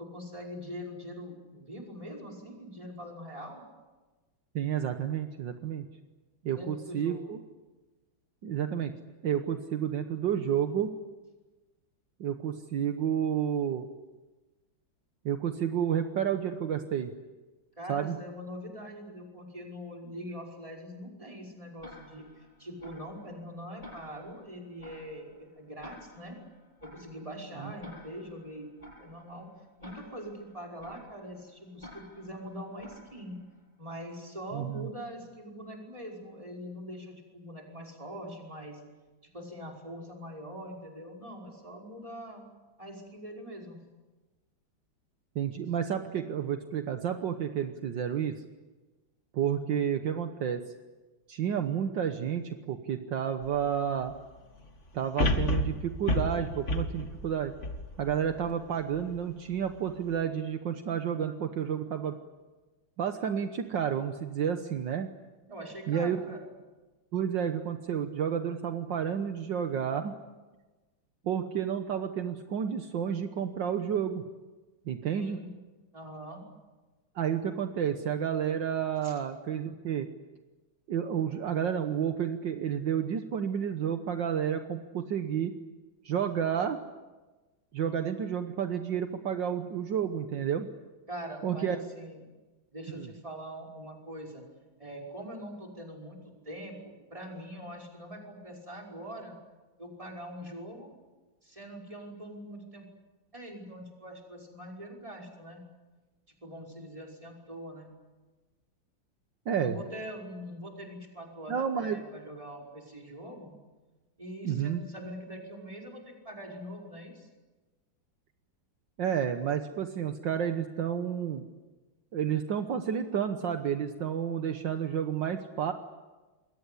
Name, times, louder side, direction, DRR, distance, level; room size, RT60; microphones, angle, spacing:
voice 1, 0.0-3.6 6.5-7.3 17.8-26.4 26.8-28.7 29.0-29.5 29.8-33.3 33.8-38.8 39.2-42.4 42.8-43.8 65.5-66.5 75.1-75.5 75.9-76.4 79.0-79.1 91.1-92.2 92.7-94.4 94.8-96.2 96.5-99.4 99.8-100.9 101.4-102.9 103.3-105.6 106.4-107.9 109.6-113.5 114.2-117.3, equal, 15° right, -1 dB, 5.4 m, -43 dB
voice 2, 4.6-5.9 6.4-7.4 8.4-8.9 9.2-10.9 12.2-13.9 15.3-17.1 17.9-18.2 27.6-27.7 34.5-34.9 45.4-48.4 49.3-50.6 51.3-54.1 54.9-57.5 58.0-62.2 63.0-65.1 65.9-66.2 67.1-70.2 71.2-74.3 74.9-75.4 77.2-80.1 80.9-85.5 86.1-86.8 87.7-90.7 91.4-91.8 93.0-93.1 109.5-109.8 111.5-112.0 114.4-114.8 119.0-121.5 122.1-125.7, right 8 dB, 70° right, 7 dB, 1.8 m, -30 dB
Tick-tock, 21.8-33.7, left 1 dB, 20° left, 8.0 m, -53 dB
sound 1, 53.4-53.5 55.2-58.5 59.0-59.1, left 1 dB, 35° left, 2.3 m, -29 dB
28.0 x 22.0 x 8.4 m, 1.2 s
omnidirectional pair, 2.1 m